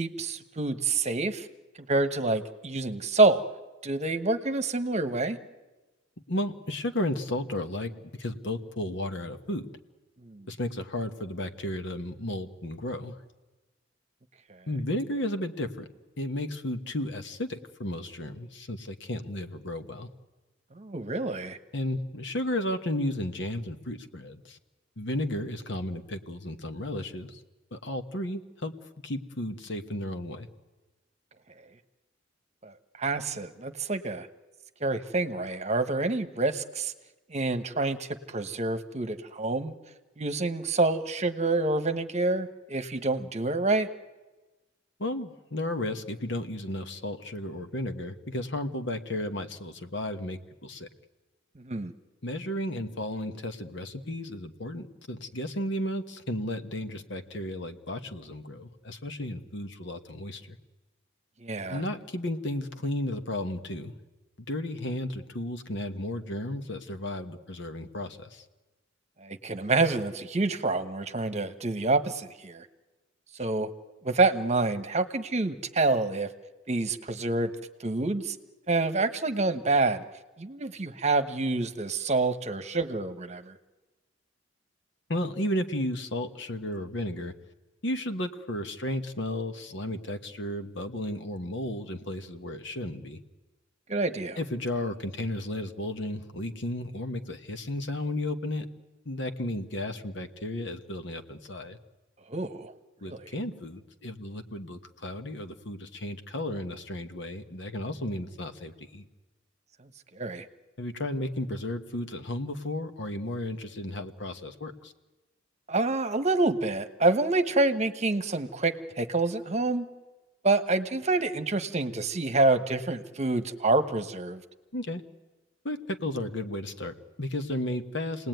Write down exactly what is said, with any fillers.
keeps food safe compared to like using salt? Do they work in a similar way? Well, sugar and salt are alike because both pull water out of food. Hmm. This makes it hard for the bacteria to mold and grow. Okay. Vinegar is a bit different. It makes food too acidic for most germs since they can't live or grow well. Oh, really? And sugar is often used in jams and fruit spreads. Vinegar is common in pickles and some relishes, but all three help f- keep food safe in their own way. Okay. But acid, that's like a scary thing, right? Are there any risks in trying to preserve food at home using salt, sugar, or vinegar if you don't do it right? Well, there are risks if you don't use enough salt, sugar, or vinegar because harmful bacteria might still survive and make people sick. Hmm. Measuring and following tested recipes is important since guessing the amounts can let dangerous bacteria like botulism grow, especially in foods with lots of moisture. Yeah. Not keeping things clean is a problem too. Dirty hands or tools can add more germs that survive the preserving process. I can imagine that's a huge problem. We're trying to do the opposite here. So, with that in mind, how could you tell if these preserved foods have actually gone bad, even if you have used this salt or sugar or whatever? Well, even if you use salt, sugar, or vinegar, you should look for strange smells, slimy texture, bubbling, or mold in places where it shouldn't be. Good idea. If a jar or container's lid is bulging, leaking, or makes a hissing sound when you open it, that can mean gas from bacteria is building up inside. Oh, With really? canned foods, if the liquid looks cloudy or the food has changed color in a strange way, that can also mean it's not safe to eat. Sounds scary. Have you tried making preserved foods at home before, or are you more interested in how the process works? Uh, a little bit. I've only tried making some quick pickles at home, but I do find it interesting to see how different foods are preserved. Okay. Quick pickles are a good way to start because they're made fast and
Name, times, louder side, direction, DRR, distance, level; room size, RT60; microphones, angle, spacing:
voice 1, 0.0-1.5 1.9-3.4 3.8-5.4 10.2-10.5 20.7-21.6 32.6-34.3 34.8-36.9 37.3-39.7 40.2-43.9 51.6-51.9 61.4-61.8 69.2-72.7 73.4-73.7 74.0-76.3 76.7-77.5 77.8-78.4 78.7-80.0 80.4-83.6 93.9-94.4 102.3-102.7 103.0-103.3 110.1-110.5 115.7-119.9 120.4-124.4, right 2 dB, 35° right, 10 dB, 1.2 m, -27 dB
voice 2, 6.3-7.9 8.2-9.7 10.5-13.2 14.7-15.9 16.2-20.1 21.7-24.6 25.0-27.4 27.7-28.7 29.0-30.5 45.0-50.9 52.2-60.6 61.7-63.9 64.5-68.4 85.1-87.3 87.8-93.2 94.4-98.6 99.0-101.8 103.0-109.0 110.8-114.9 124.7-125.0 125.6-128.3, left 1 dB, 65° left, 8 dB, 1.5 m, -33 dB
28.5 x 19.5 x 9.3 m, 1.2 s
head